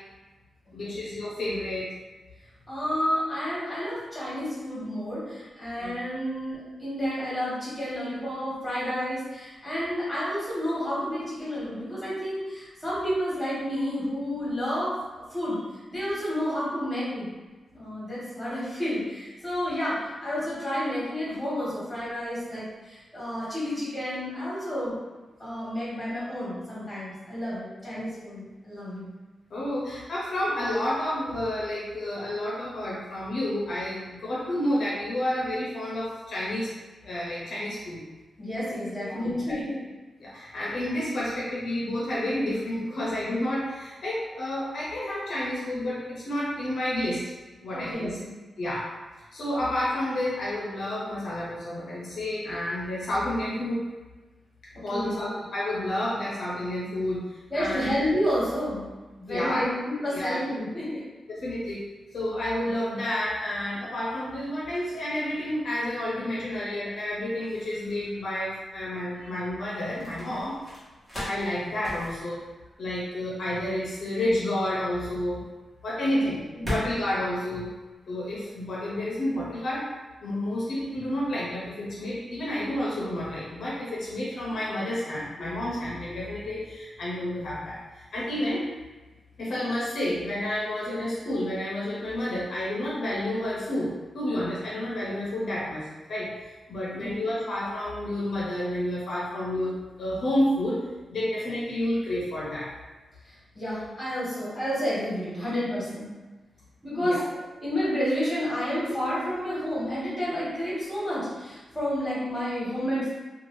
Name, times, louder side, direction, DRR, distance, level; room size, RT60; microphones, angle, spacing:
voice 1, 0.7-1.9 5.8-5.9 29.5-36.7 37.0-38.0 38.7-38.8 39.1-39.3 40.2-47.2 47.6-48.2 48.6-48.9 49.3-53.8 54.8-57.2 57.5-57.9 59.3-59.7 60.1-60.4 61.3-61.8 62.1-70.5 71.1-72.4 72.8-75.4 75.8-77.7 78.1-79.9 80.2-87.8 88.1-88.7 89.4-96.3 96.7-100.8 101.1-102.7 107.0-107.2, left 1 dB, 60° left, -5 dB, 0.6 m, -30 dB
voice 2, 2.7-15.6 15.9-17.3 17.7-24.9 25.4-29.1 38.4-39.8 47.7-48.3 54.7-55.3 57.5-58.8 59.2-61.0 76.1-76.2 76.5-76.7 96.9-97.5 103.2-106.1 106.8-113.1, equal, 10° left, -8 dB, 1.4 m, -30 dB
sound 1, 64.9-78.5, equal, 15° right, 1.1 m, -41 dB
2.7 x 2.3 x 3.1 m, 1.2 s
wide cardioid pair, 135°, 0 cm